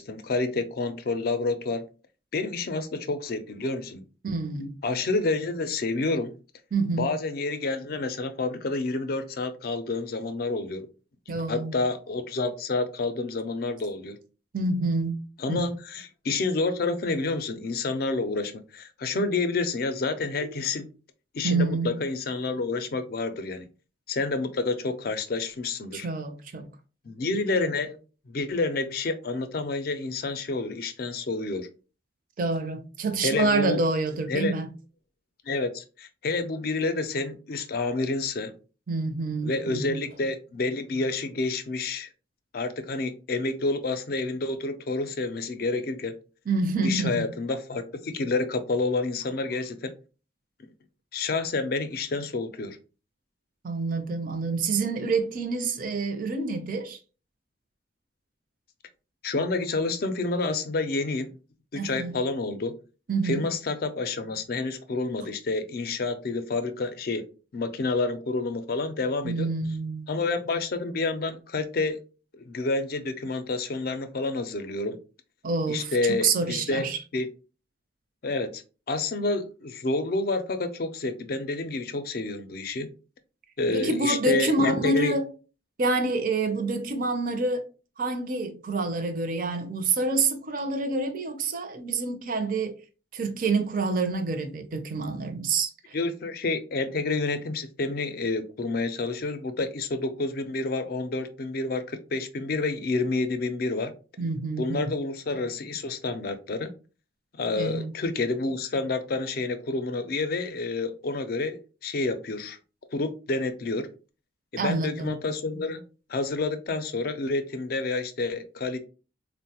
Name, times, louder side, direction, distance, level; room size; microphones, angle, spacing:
voice 1, 0.0-1.8 2.3-4.0 4.8-6.3 6.9-10.9 11.5-14.2 15.4-20.9 21.3-23.7 24.1-26.1 27.0-28.0 28.3-31.7 33.2-33.8 34.3-34.5 35.5-38.5 39.4-42.1 42.5-46.2 46.8-49.9 51.1-52.8 59.2-61.3 61.7-62.8 63.2-67.3 67.5-69.5 70.1-72.0 72.3-75.0 75.7-77.3 78.2-78.6 78.9-82.9 83.6-85.1 95.9-103.9 104.6-106.7 107.4-112.6 112.9-113.9 114.5-115.8 116.1-118.8, left 3 dB, 55° left, 0.4 m, -29 dB
voice 2, 4.2-4.7 6.7-7.1 11.3-11.7 14.5-15.7 21.4-21.9 25.9-26.7 32.4-34.7 38.9-40.0 46.5-47.3 53.6-57.0 61.7-62.1 63.1-63.4 69.2-70.1 75.4-77.0 83.7-85.3 85.8-87.6 88.0-92.7 93.1-96.0 104.2-104.9 107.5-107.9 114.6-115.2, right 3 dB, 50° right, 0.5 m, -27 dB
3.8 x 2.1 x 2.8 m
head